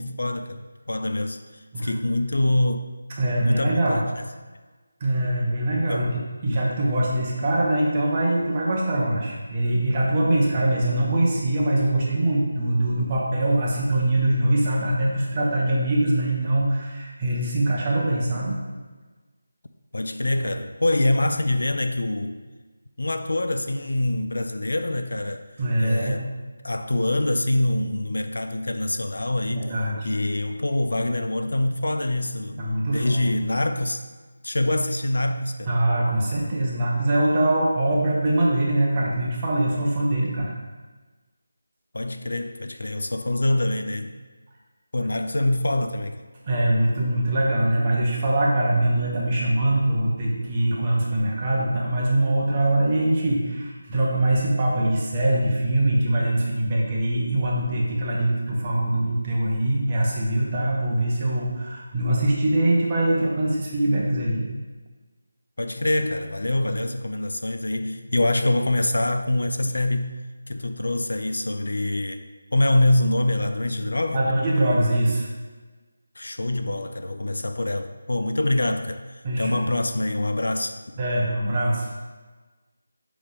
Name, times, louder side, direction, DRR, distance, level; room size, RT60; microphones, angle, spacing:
voice 1, 0.0-1.4 1.8-2.9 3.4-4.0 5.9-6.1 19.9-22.4 23.0-25.4 25.8-26.2 26.6-29.7 30.0-34.0 34.4-35.7 41.9-44.2 44.9-46.2 65.6-70.1 70.5-74.3 76.2-80.8, left 1 dB, 80° left, 8 dB, 0.6 m, -25 dB
voice 2, 3.2-4.0 5.0-6.1 6.4-18.6 25.6-26.3 29.5-30.1 32.6-33.3 35.7-40.5 46.5-64.5 74.1-75.3 79.2-79.7 81.0-81.9, right 1 dB, 20° right, -4 dB, 1.0 m, -23 dB
7.0 x 3.3 x 5.2 m, 1.3 s
figure-of-eight pair, 175°, 0 cm